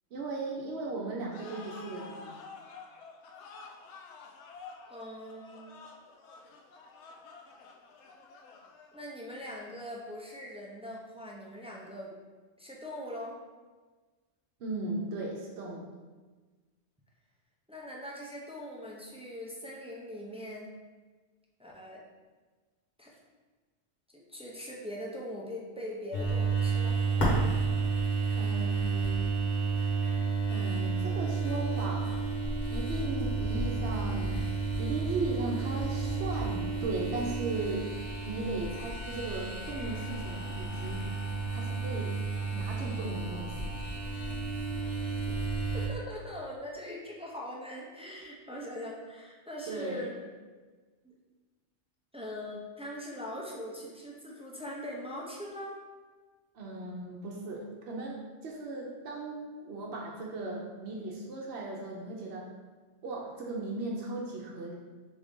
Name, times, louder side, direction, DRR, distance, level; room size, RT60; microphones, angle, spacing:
voice 1, 0.1-2.3 14.6-15.8 28.4-29.4 30.5-32.2 32.7-34.4 34.8-37.9 38.3-41.1 41.5-42.2 42.5-43.7 49.7-50.1 56.5-62.5 63.0-64.7, right 2 dB, 70° right, -2 dB, 0.9 m, -37 dB
sound 1, 1.3-9.2, left 4 dB, 90° left, 0.9 m, -50 dB
voice 2, 4.9-5.6 8.9-12.1 12.6-13.4 17.7-20.7 21.6-22.0 23.0-23.2 24.1-27.0 45.7-50.2 51.0-51.1 52.1-55.8, left 1 dB, 10° right, -3 dB, 0.4 m, -41 dB
sound 2, 26.1-45.9, right 4 dB, 45° left, 1.2 m, -31 dB
3.8 x 3.6 x 3.6 m, 1.3 s
omnidirectional pair, 1.1 m